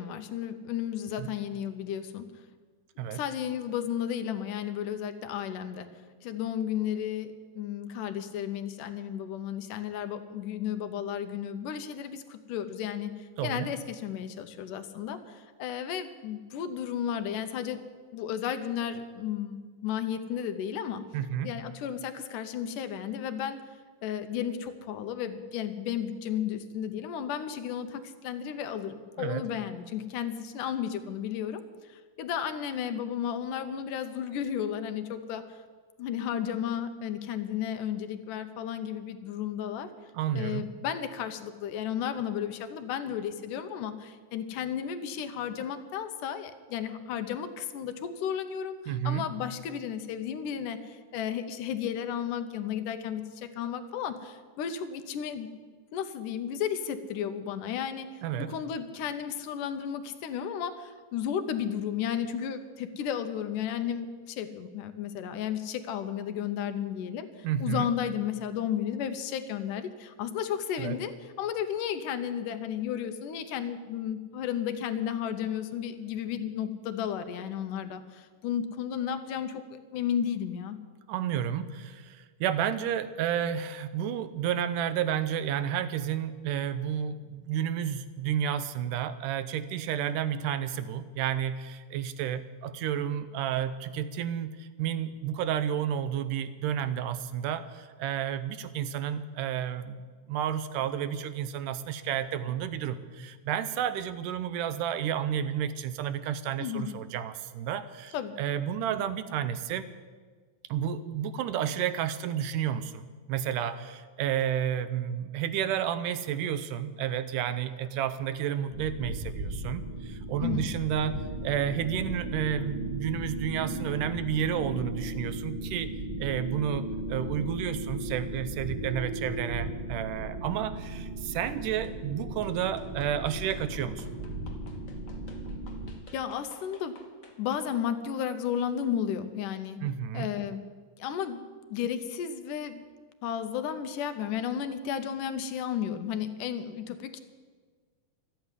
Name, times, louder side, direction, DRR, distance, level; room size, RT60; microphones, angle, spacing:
voice 1, 0.0-2.3 3.1-5.9 6.2-17.8 18.1-21.0 21.4-23.6 24.0-31.6 31.9-35.6 36.0-39.9 40.3-55.5 55.9-80.8 106.6-106.9 108.1-108.4 120.4-120.7 136.1-137.0 137.4-139.8 140.1-140.6 141.0-141.4 141.7-142.8 143.2-147.2, left 9 dB, 80° left, 9 dB, 2.4 m, -33 dB
voice 2, 13.4-13.7 21.1-21.5 29.2-29.4 40.1-40.7 48.9-49.3 58.2-58.5 67.4-67.9 70.8-71.0 81.1-109.9 110.7-113.0 113.3-121.2 121.4-125.9 126.2-134.1 139.8-140.3, right 9 dB, 85° right, 13 dB, 2.3 m, -31 dB
sound 1, 118.7-135.9, right 1 dB, 35° right, 0.6 m, -36 dB
sound 2, 131.5-132.0 132.4-137.7, left 3 dB, 45° left, 1.1 m, -54 dB
13.0 x 9.2 x 9.8 m, 1.5 s
omnidirectional pair, 3.8 m